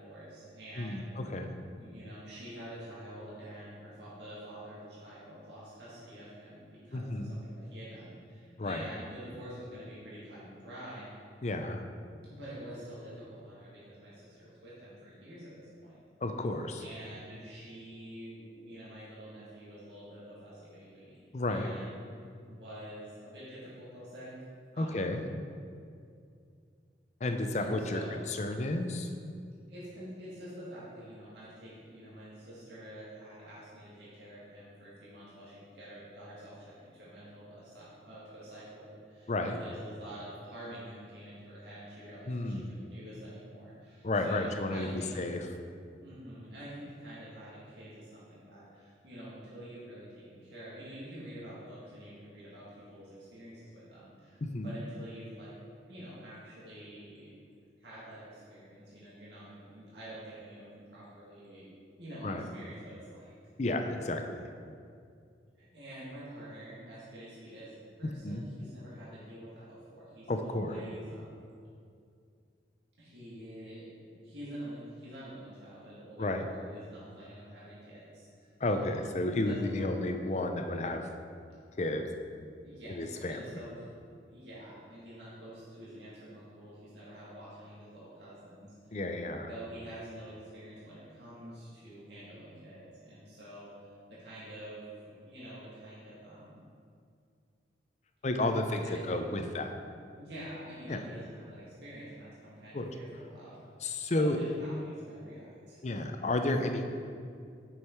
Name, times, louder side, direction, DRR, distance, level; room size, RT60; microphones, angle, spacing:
voice 1, 0.0-1.2 1.8-11.1 12.3-16.0 16.8-21.9 22.5-24.4 24.7-25.1 27.5-28.2 29.7-45.1 46.0-55.5 55.9-57.4 57.8-61.7 62.0-63.3 65.6-71.6 73.0-79.2 79.4-80.3 82.6-83.7 84.3-89.0 89.5-96.6 98.8-99.0 100.1-103.6 104.1-105.8, right 1 dB, 70° right, -9 dB, 2.0 m, -47 dB
voice 2, 0.8-1.5 6.9-7.3 8.6-8.8 11.4-11.8 16.2-16.8 21.3-21.7 24.8-25.2 27.2-28.0 28.3-29.1 39.3-39.6 42.3-42.7 44.0-44.9 45.1-45.5 54.4-54.8 62.2-62.5 63.6-64.4 68.2-68.4 70.3-70.8 76.2-76.4 78.6-81.1 81.8-82.1 82.9-83.4 88.9-89.5 98.2-99.7 100.9-101.0 102.7-102.9 103.8-104.4 105.8-106.9, left 2 dB, 40° left, 5 dB, 0.5 m, -32 dB
6.4 x 6.3 x 4.5 m, 2.3 s
head